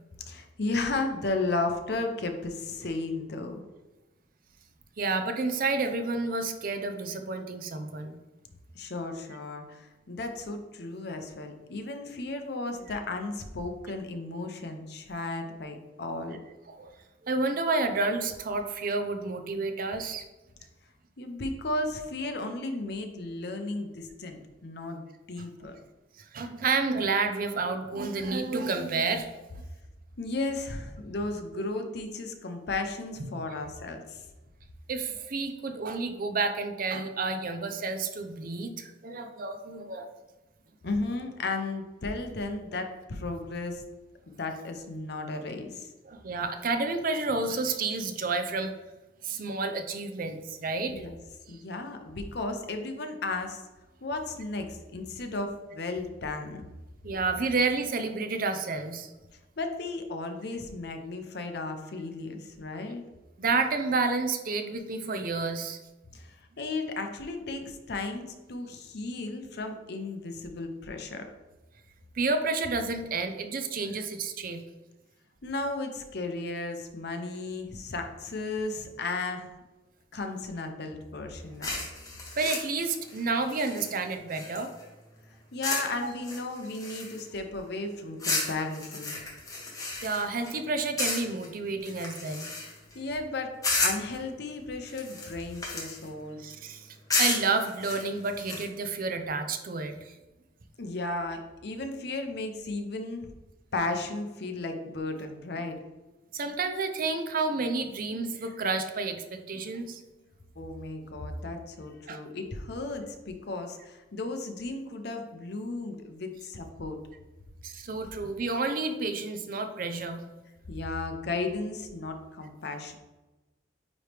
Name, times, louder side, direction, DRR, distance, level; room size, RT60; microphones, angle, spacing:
voice 1, 0.3-3.6 8.7-16.4 21.2-25.8 30.2-34.3 40.8-43.8 44.3-45.9 50.8-51.2 51.5-53.6 54.0-56.6 59.6-63.0 66.1-71.2 75.4-79.5 80.1-81.7 85.5-89.2 92.9-96.4 100.8-103.3 103.7-105.8 110.6-117.0 120.7-123.0, left 2 dB, 60° left, 5 dB, 0.7 m, -34 dB
voice 2, 5.0-8.2 16.7-16.9 17.2-20.2 25.4-25.5 26.3-29.3 34.9-40.1 46.0-48.7 49.2-50.9 57.0-59.1 63.4-65.8 72.2-74.6 82.4-84.7 90.0-92.5 96.4-96.8 97.2-99.9 106.3-110.0 112.1-112.2 117.6-120.2, right 3 dB, 50° right, 7 dB, 0.5 m, -30 dB
Digging sand with a shovel, 81.6-84.8 85.6-85.9 86.2-87.4 88.2-90.5 91.0-91.5 91.8-92.9 93.6-94.1 94.9-96.1 97.1-98.6, left 3 dB, 20° left, 1.2 m, -32 dB
9.2 x 3.1 x 3.4 m, 1.1 s
head